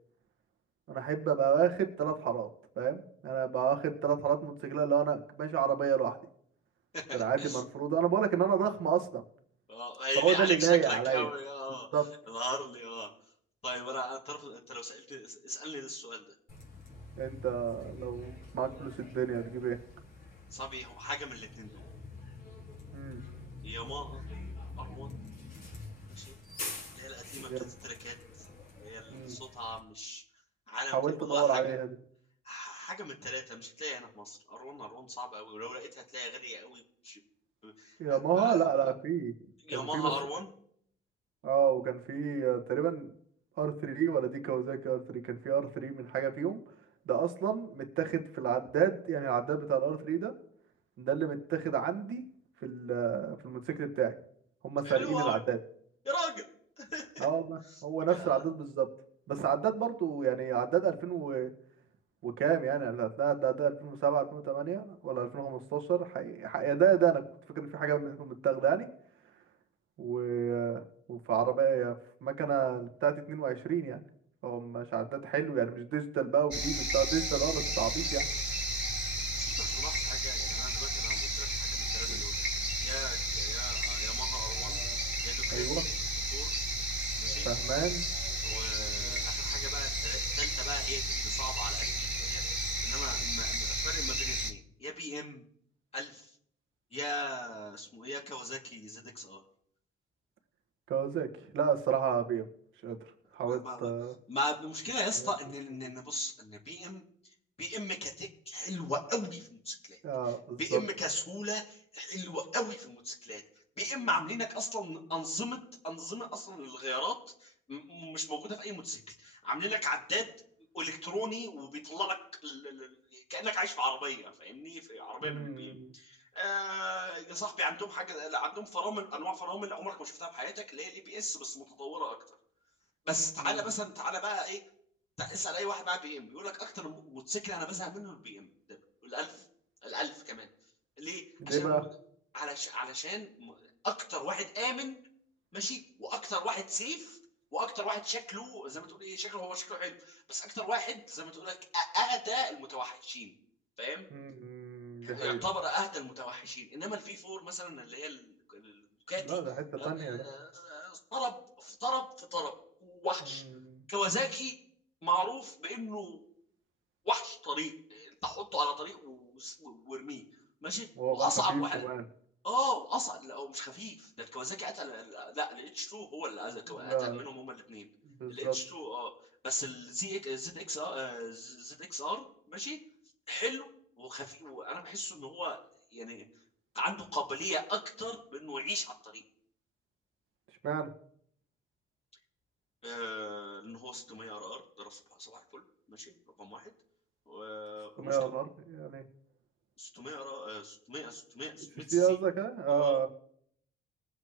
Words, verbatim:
انا احب ابقى واخد ثلاث حارات، فاهم؟ انا ابقى واخد ثلاث حارات موتوسيكلات، لو انا ماشي عربيه لوحدي، دراعاتي مرفوضه، انا بقولك ان انا ضخم اصلا، اه، فهو هيليق ده اللي عليك لايق شكلك عليا. قوي، اه. بالظبط. اظهر لي، اه. طيب انا تعرف، انت لو سالتني اس- اسالني ده السؤال ده. انت لو معاك فلوس الدنيا تجيب ايه؟ صبي، هو حاجه من الاتنين دول: مم. ياماها ار واحد، ماشي، اللي هي القديمه بتاعت جامد. التراكات، اللي هي اللي مم. صوتها مش عالم كده، حاولت والله ادور حاجه. عليها دي. ح- حاجه من الثلاثه مش هتلاقي هنا في مصر. ار واحد، ار واحد صعب قوي، ولو لقيتها هتلاقيها غاليه قوي. مش ب- ياماها، لا لا، في كان في ياماها ار بس واحد. كان، اه وكان في تقريبا ار ثلاثة، ولا دي كawasaki ار ثلاثة، كان في ار ثلاثة من حاجه فيهم. ده اصلا متاخد في العداد، يعني العداد بتاع الار ثلاثة ده، ده اللي متاخد عندي في ال- في الموتوسيكل بتاعي. هم حلو سارقين قوي العداد. يا راجل. اه والله هو نفس يا العداد بالظبط، بس عداد برضو يعني عداد ألفين و... وكام، يعني هتلاقي عداد ألفين وسبعة ألفين وثمانية ولا ألفين وخمستاشر، حقيقي حقيقي ده ده انا كنت فاكر ان في حاجه منهم متاخده يعني. و... وفي عربيه في مكنه بتاعت اتنين وعشرين يعني، هو مش عداد حلو يعني، مش ديجيتال بقى وجديد وبتاع ديجيتال، اه بس عبيط يعني. بس انت مش ملاحظ حاجه؟ يعني انا دلوقتي انا قلت لك حاجه من الثلاثه دول: يا يا ياماها ار واحد، يا ايوه، دوكاتي موتور، ماشي. فهمان. واخر حاجه بقى الثالثه بقى، هي دي اللي صعبه على قلبي شويه. انما ما- ما- الفرق ما بين الاثنين: يا بي ام ألف، يا اسمه ايه، يا كawasaki زد اكس ار. كawasaki، لا الصراحه بيهم مش قادر، ما حاولت ما آه، ما المشكله يا اسطى ان ان إن بص، ان بي ام بي ام كتك حلوه قوي في الموتوسيكلات. اه بي ام بالظبط. كسهوله حلوه قوي في الموتوسيكلات. بي ام عاملينك اصلا انظمه انظمه اصلا للغيارات، م- مش موجوده في اي موتوسيكل. عاملين لك عداد الكتروني وبيطلع لك ال- ال- ال- كانك عايش في عربيه، فاهمني، في عربيه من البي ام. مم. آه يا صاحبي، عندهم حاجه، لا، عندهم فرامل، انواع فرامل عمرك ما شفتها في حياتك، اللي هي الاي بي اس بس متطوره اكتر. بس تعالى مم. مثلا، تعالى بقى ايه، تع- اسال اي واحد معاه بي ام يقول لك اكتر موتوسيكل انا بزهق منه البي ام ده، الالف، الالف كمان. ليه؟ ليه عشان م... بقى؟ علش... علشان م... اكتر واحد امن، ماشي، واكتر واحد سيف، واكتر واحد شكله زي ما تقول ايه، شكله هو شكله حلو، بس اكتر واحد زي ما تقول لك اهدى المتوحشين، فاهم؟ مم. دي حقيقة. يعتبر اهدى المتوحشين. انما الفي فور مثلا، اللي هي ال- لا الدوكاتي، ده حتة آه، تانية ده. آه، طرب في طرب في طرب، وحش. مم. كوازاكي معروف بانه وحش طريق، انت حطه على طريق و- وارميه، ماشي. وهو بقى واصعب خفيف واحد، كمان. اه، واصعب، لا هو مش خفيف، ده الكوازاكي اتقل. لا، الاتش اتنين هو اللي أز- اتقل لا منهم هما الاثنين. الاتش بالظبط. اتنين، اه. بس الزي زد اكس ار، زد اكس ار، ماشي، حلو وخفيف، وانا بحسه ان هو يعني عنده قابليه اكتر بانه يعيش على الطريق. اشمعنى؟ آه لان هو ستمية ار ار، ده صباح صباح الفل، ماشي، رقم واحد. ستمية والمشكله ار ار يعني؟ ستمية ار ار، ستمية ستمية ستمية سي سي سي سي. قصدك؟ اه اه. اه.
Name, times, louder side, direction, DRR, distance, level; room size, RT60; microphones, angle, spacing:
voice 1, 0.9-2.5 2.8-6.2 7.1-9.2 10.2-11.3 11.7-12.0 17.2-19.8 22.9-23.2 27.4-27.6 29.1-29.4 30.9-31.9 38.0-39.3 39.7-40.1 41.4-43.1 43.6-46.6 47.1-50.3 51.0-52.2 52.6-54.1 54.6-55.6 57.2-58.9 59.3-61.5 62.2-67.2 67.5-68.9 70.0-71.9 72.2-74.0 74.4-78.3 82.1-82.2 85.5-85.8 87.4-88.0 100.9-101.3 101.5-102.5 102.8-103.0 103.3-104.1 110.0-110.8 125.2-125.9 133.4-133.6 141.4-141.8 154.1-155.4 159.2-160.3 163.6-163.7 171.0-172.0 176.8-177.2 178.2-178.5 190.6-190.9 198.0-199.0 201.9-203.1, right 8 dB, 85° right, 4 dB, 1.5 m, -30 dB
voice 2, 6.9-7.6 9.7-11.9 12.3-13.1 13.6-16.2 20.5-21.8 23.6-24.2 24.8-25.2 26.2-26.3 26.9-28.2 28.8-30.2 30.7-31.7 32.5-37.2 37.6-38.6 39.6-40.5 54.8-55.4 56.0-56.4 56.8-57.3 58.1-58.4 79.4-82.3 82.8-84.8 85.2-85.9 86.3-86.5 87.2-87.5 88.4-95.4 95.9-96.3 96.9-99.4 103.4-103.9 104.3-107.0 107.6-110.0 110.2-110.3 110.6-113.4 113.8-120.3 120.7-132.1 133.1-134.6 135.2-138.5 139.0-139.4 139.8-140.5 141.0-141.9 142.3-143.5 143.8-145.0 145.5-147.2 147.5-153.3 153.8-154.1 155.0-158.8 159.1-162.5 162.8-163.4 163.9-164.5 165.0-166.2 167.1-170.2 170.6-170.9 171.1-171.9 172.4-177.9 178.3-179.1 179.4-182.8 183.3-183.7 184.0-185.6 185.9-186.2 186.7-189.2 192.8-195.6 195.9-196.7 197.3-198.2 199.8-202.1 202.7-203.0, equal, 30° left, -1 dB, 2.3 m, -38 dB
Bus, 16.5-29.8, left 3 dB, 50° left, 3.7 m, -46 dB
sound 1, 76.5-94.5, right 1 dB, 5° right, 2.7 m, -33 dB
21.0 x 7.9 x 3.0 m, 0.64 s
cardioid pair, 90°, 20 cm